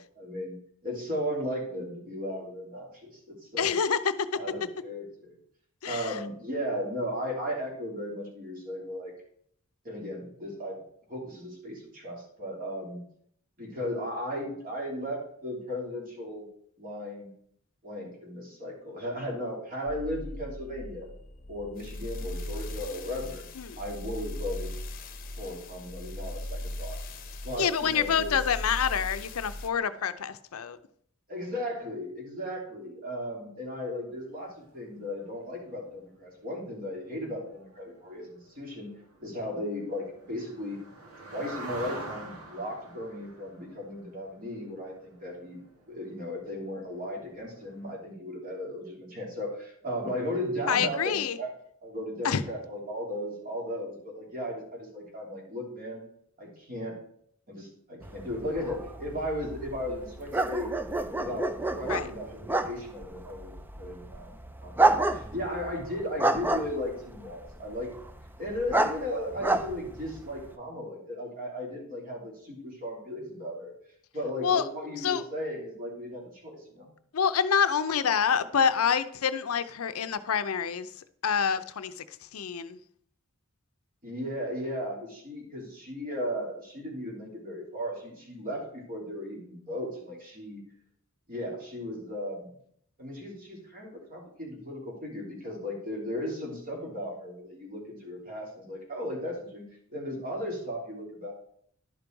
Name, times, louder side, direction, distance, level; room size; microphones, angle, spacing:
voice 1, 0.2-0.6 0.8-3.8 4.3-5.3 5.8-9.1 9.8-10.8 11.1-13.0 13.6-16.5 16.8-17.3 17.8-21.1 21.5-23.5 23.8-24.7 25.4-27.0 27.4-28.3 31.3-40.8 41.3-45.6 45.9-51.5 51.8-56.0 56.4-57.0 57.5-60.7 61.1-68.0 68.4-73.7 74.1-76.9 84.0-90.6 91.3-92.5 93.0-99.6 99.9-101.3, equal, 40° right, 3.1 m, -36 dB
voice 2, 3.6-4.3 5.8-6.2 23.5-23.8 27.6-30.8 50.7-51.4 52.2-52.4 61.9-62.1 74.4-74.7 75.0-75.2 77.1-80.9 81.2-82.8, left 7 dB, 90° left, 0.6 m, -27 dB
sound 1, 19.9-29.7, left 1 dB, 45° left, 0.8 m, -39 dB
sound 2, 34.2-34.3 34.8-34.9 35.1-35.3 35.6-35.9 36.4-36.5 36.8-36.9 37.1-37.3 37.5-47.9, right 2 dB, 85° right, 1.8 m, -47 dB
sound 3, 58.0-70.6, right 2 dB, 10° right, 0.4 m, -30 dB
11.0 x 5.3 x 4.6 m
head